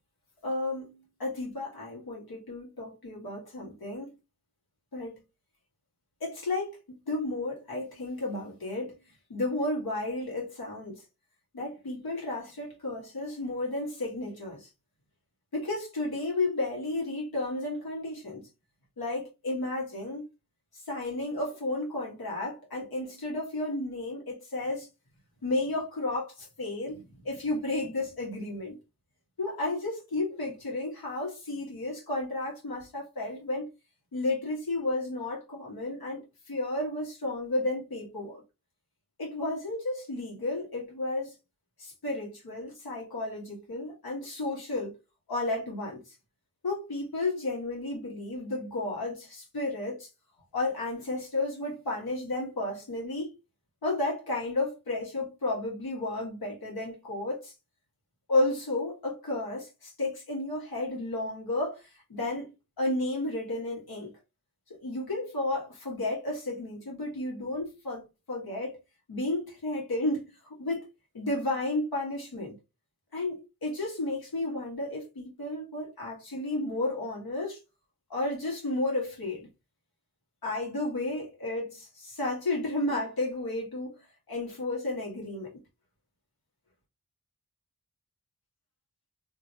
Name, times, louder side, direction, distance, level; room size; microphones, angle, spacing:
voice 1, 0.4-4.1 4.9-5.2 6.2-8.9 9.3-11.0 11.5-14.7 15.5-18.5 19.0-20.3 20.9-24.9 25.4-27.0 27.2-28.8 29.4-33.7 34.1-38.4 39.2-41.3 41.8-45.0 45.3-46.0 46.6-50.1 50.5-53.3 53.8-57.5 58.3-61.8 62.1-62.5 62.8-64.1 64.7-68.8 69.1-70.3 70.6-70.9 71.1-72.6 73.1-77.6 78.1-79.5 80.4-83.9 84.3-85.6, left 2 dB, 85° left, 1.7 m, -32 dB
3.0 x 2.8 x 3.1 m
wide cardioid pair, 60°, 36 cm